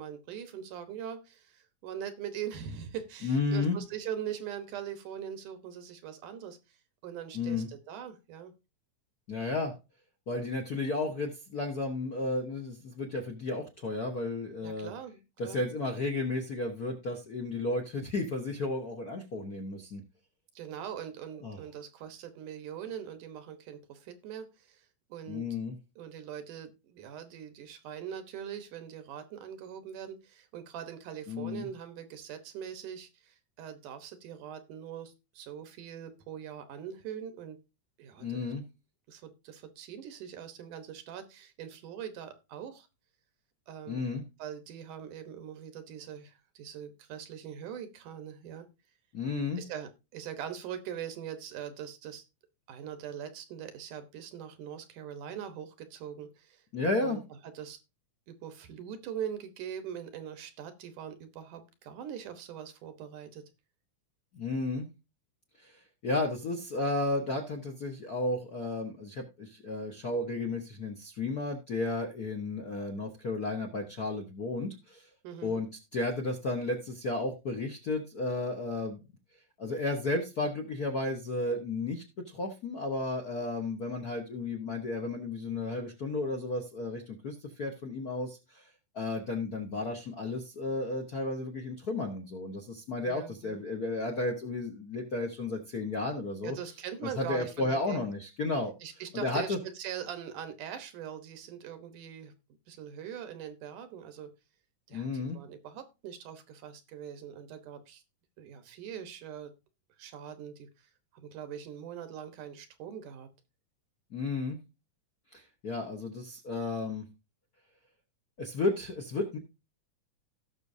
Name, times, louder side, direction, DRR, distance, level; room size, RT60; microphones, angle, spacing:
voice 1, 0.0-6.8 7.0-8.5 14.6-15.6 20.6-25.5 26.0-37.6 38.0-38.5 39.1-42.9 43.7-44.0 44.4-48.7 49.6-52.2 52.7-56.6 57.0-57.8 58.3-63.4 75.2-75.6 93.1-93.6 96.4-98.1 98.8-102.3 102.7-104.3 104.9-108.0 108.4-109.5 110.0-110.7 111.1-113.3, right 9 dB, 85° right, 9 dB, 2.8 m, -42 dB
voice 2, 3.2-3.8 7.3-7.7 9.3-9.7 10.3-14.9 15.4-20.0 21.4-21.6 25.3-25.7 31.3-31.7 38.2-38.6 43.9-44.2 49.1-49.6 56.7-57.2 64.3-64.9 65.6-75.1 75.4-79.0 79.6-88.7 88.9-96.6 97.0-98.7 99.1-99.6 104.9-105.4 114.1-114.6 115.3-117.0 118.4-119.4, left 2 dB, 55° left, 3 dB, 1.0 m, -33 dB
17.0 x 6.3 x 2.7 m, 0.28 s
omnidirectional pair, 3.5 m